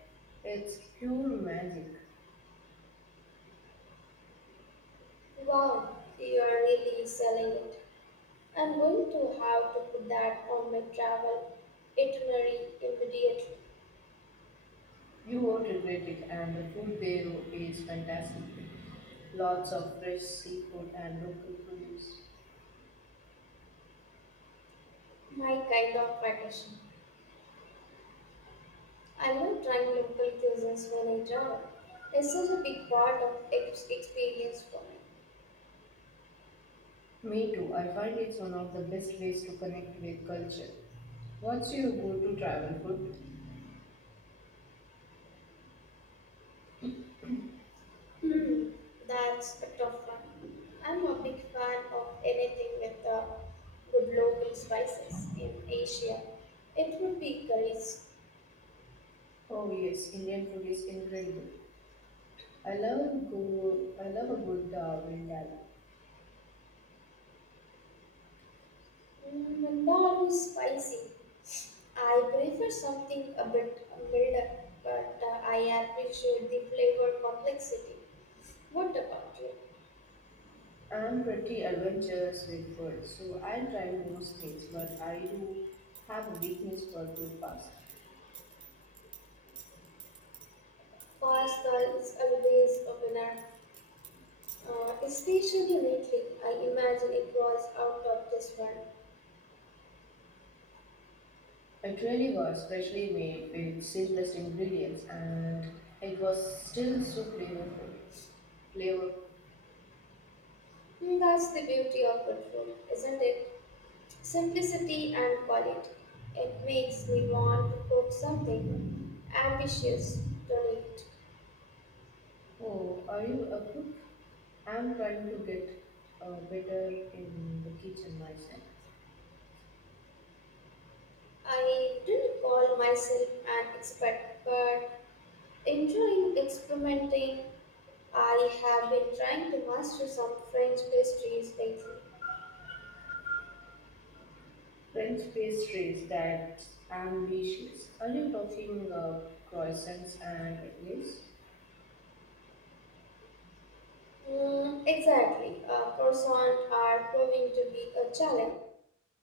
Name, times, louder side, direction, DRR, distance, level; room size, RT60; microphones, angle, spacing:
voice 1, 0.4-1.8 5.8-5.9 15.1-22.2 31.4-31.5 31.9-32.1 32.5-33.1 37.2-40.7 41.4-43.8 46.8-46.9 47.2-47.4 50.2-50.7 52.1-52.2 55.1-56.1 59.5-61.5 62.6-65.6 80.5-80.6 80.9-85.6 86.1-87.7 91.3-91.6 101.8-108.0 108.7-109.1 116.2-116.3 116.6-117.7 118.2-120.4 122.6-123.9 124.7-125.6 126.2-128.6 141.8-142.0 142.3-142.4 142.7-143.0 143.3-143.8 144.4-144.5 144.9-149.2 149.5-151.2, equal, 10° left, 3 dB, 6.5 m, -36 dB
voice 2, 5.4-5.9 6.2-7.6 8.5-9.6 9.9-11.4 12.0-13.4 25.3-26.6 29.2-31.6 32.1-33.6 34.2-34.5 48.2-48.7 49.1-49.5 49.8-50.2 50.8-51.1 51.5-53.3 53.9-54.9 55.4-56.2 56.8-57.8 69.2-71.0 71.5-71.6 72.0-73.7 74.0-74.4 74.8-77.8 78.7-79.5 91.2-92.7 93.0-93.4 94.6-98.7 111.0-113.3 114.3-115.8 116.3-117.6 117.9-118.6 119.3-120.1 120.5-120.8 131.4-133.7 134.0-134.1 134.5-134.8 135.7-137.4 138.1-141.8 142.2-142.3 143.0-143.4 154.2-158.5, left 1 dB, 40° left, 6 dB, 7.5 m, -30 dB
sound 1, 84.1-89.2 89.5-90.5 91.0-92.8 93.1-95.9, right 10 dB, 25° right, 7.3 m, -48 dB
27.5 x 18.5 x 8.4 m, 0.67 s
head